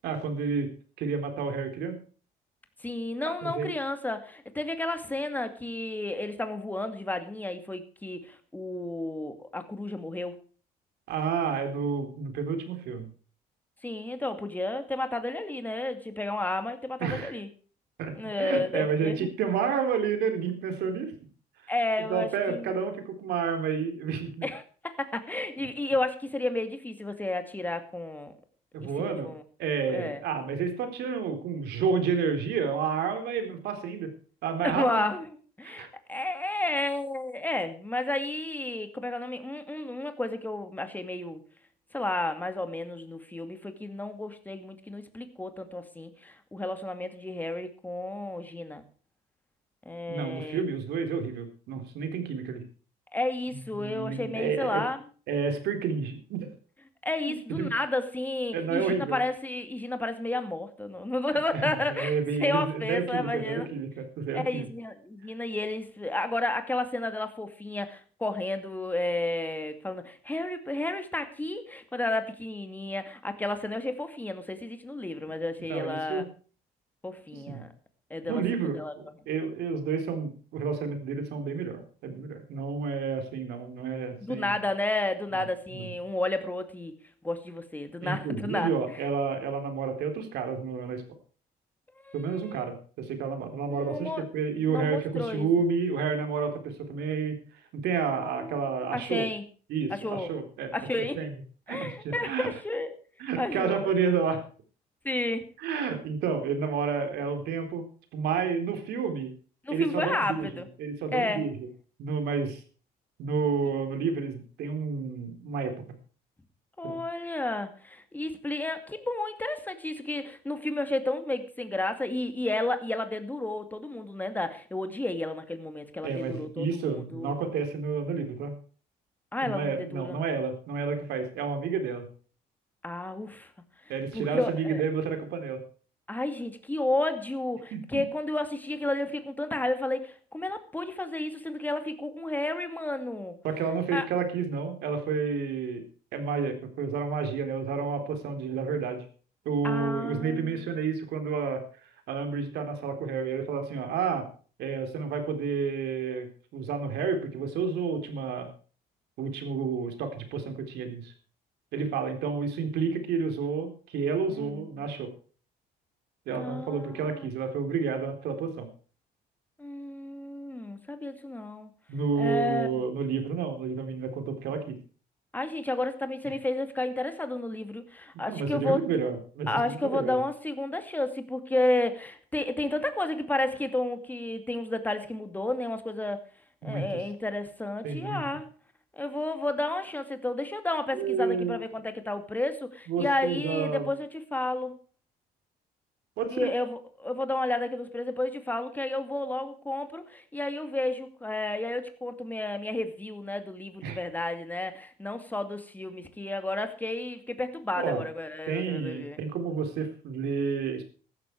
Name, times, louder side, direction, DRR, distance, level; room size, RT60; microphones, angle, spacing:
voice 1, 0.0-0.7 1.0-2.0 3.2-3.7 11.1-13.1 17.0-17.4 18.0-21.2 22.1-24.4 28.7-29.3 29.6-34.1 34.4-35.0 35.6-35.9 50.1-52.6 53.8-54.8 55.3-56.5 57.6-57.7 58.5-59.2 61.5-64.7 75.7-76.2 77.3-77.7 78.3-78.8 79.3-84.6 85.3-85.5 85.7-85.9 88.0-91.0 92.1-97.4 97.7-99.3 99.7-100.7 101.1-101.3 101.7-102.5 103.2-104.4 105.6-107.9 108.1-109.3 109.7-110.5 110.8-111.7 112.0-112.6 113.2-115.8 116.8-117.0 126.0-128.5 129.4-132.1 133.9-135.6 137.7-138.0 143.4-145.8 146.1-149.0 149.5-151.6 152.1-154.3 154.6-158.5 159.2-161.1 161.7-165.1 166.3-168.7 171.9-174.8 178.3-180.2 186.6-186.8 187.8-188.2 190.9-191.6 192.9-193.9 196.2-196.4 203.8-204.0 207.8-208.0 208.5-210.8, right 5 dB, 75° right, 7 dB, 4.0 m, -30 dB
voice 2, 2.8-10.4 13.8-17.5 18.2-19.3 21.7-22.8 24.4-28.3 28.8-29.4 29.9-30.2 34.6-35.3 35.6-41.4 41.9-48.8 49.9-50.6 53.1-55.0 57.0-63.7 64.3-76.2 77.0-77.7 78.1-78.4 78.7-78.9 84.2-87.0 87.2-89.0 92.0-92.1 92.4-92.6 93.7-94.2 94.7-95.5 98.1-98.6 98.9-99.4 99.9-100.3 100.7-101.2 101.7-103.0 103.4-103.9 105.0-105.4 109.6-110.7 111.1-111.5 116.8-127.4 129.3-130.2 132.8-133.5 134.1-134.8 136.1-143.4 143.9-144.1 149.6-150.6 164.3-164.7 166.3-167.3 169.6-171.7 172.2-172.9 175.3-178.9 179.5-186.2 186.6-188.5 189.0-194.7 196.3-209.2, left 2 dB, 10° left, 8 dB, 2.4 m, -32 dB
15.0 x 12.5 x 4.7 m, 0.39 s
cardioid pair, 110°, 17 cm